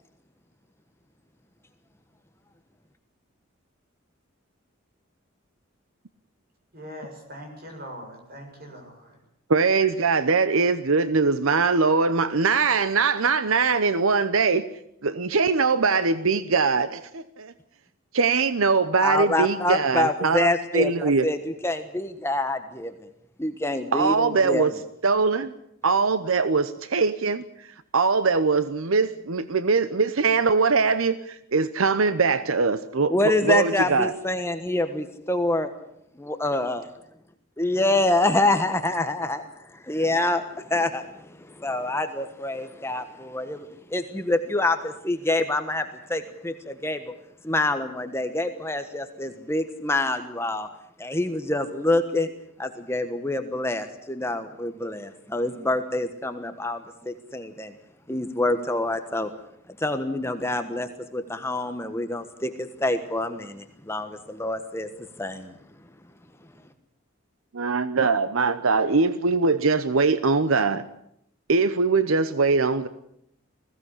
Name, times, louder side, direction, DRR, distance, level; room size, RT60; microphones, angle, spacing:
voice 1, 6.7-9.2 9.8-9.9, equal, 45° right, 3 dB, 7.0 m, -41 dB
voice 2, 9.5-14.7 15.0-17.5 18.1-20.5 20.7-21.3 23.9-24.7 25.0-25.5 25.8-34.1 67.5-70.9 71.5-72.9, right 4 dB, 80° right, 13 dB, 0.9 m, -22 dB
voice 3, 19.0-22.9 23.4-24.7 33.1-35.7 36.2-36.8 37.6-39.4 39.7-47.1 47.4-50.7 51.0-52.3 52.6-57.7 58.1-59.3 59.8-64.9 65.2-65.5, left 2 dB, 10° left, 8 dB, 1.2 m, -26 dB
21.0 x 16.0 x 10.0 m, 0.76 s
head